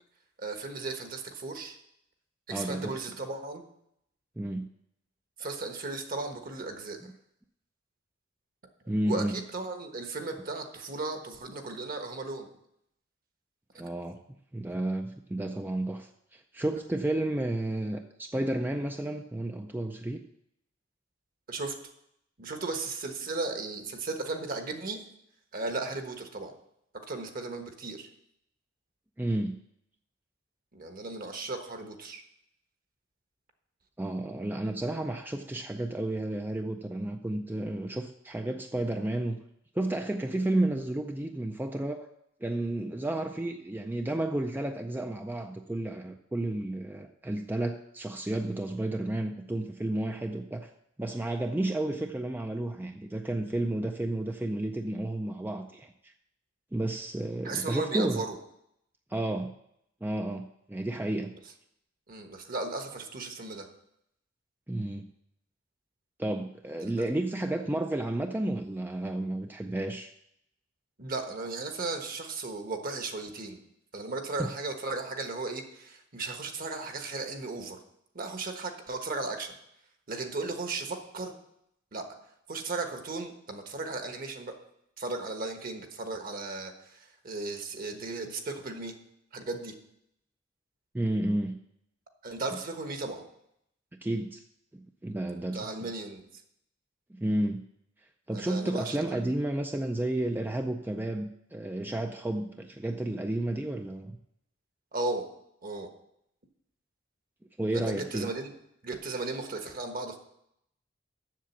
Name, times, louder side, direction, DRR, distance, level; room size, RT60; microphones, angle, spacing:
voice 1, 0.4-1.8 2.5-3.6 5.4-7.0 9.0-12.5 21.5-21.8 22.4-25.0 25.5-26.5 26.9-28.1 30.7-32.2 57.4-58.4 62.1-63.7 66.8-66.9 71.0-73.6 73.9-77.8 78.1-79.5 80.1-81.4 81.9-82.1 82.5-84.5 85.0-88.9 89.3-89.7 92.2-93.3 95.5-96.2 98.3-99.2 104.9-105.2 105.6-105.9 107.7-108.5 108.8-110.2, right 3 dB, 45° right, 5 dB, 1.3 m, -36 dB
voice 2, 2.5-3.0 4.4-4.7 8.9-9.3 13.8-14.2 14.5-20.2 29.2-29.6 34.0-39.4 39.7-42.1 42.4-50.7 51.0-56.1 56.7-58.2 59.1-59.5 60.0-61.3 64.7-65.1 66.2-70.1 74.4-74.5 90.9-91.6 94.0-94.4 95.0-95.7 97.1-97.6 98.3-104.2 107.6-108.3, right 1 dB, 10° right, 5 dB, 0.4 m, -32 dB
7.5 x 7.0 x 7.1 m, 0.76 s
head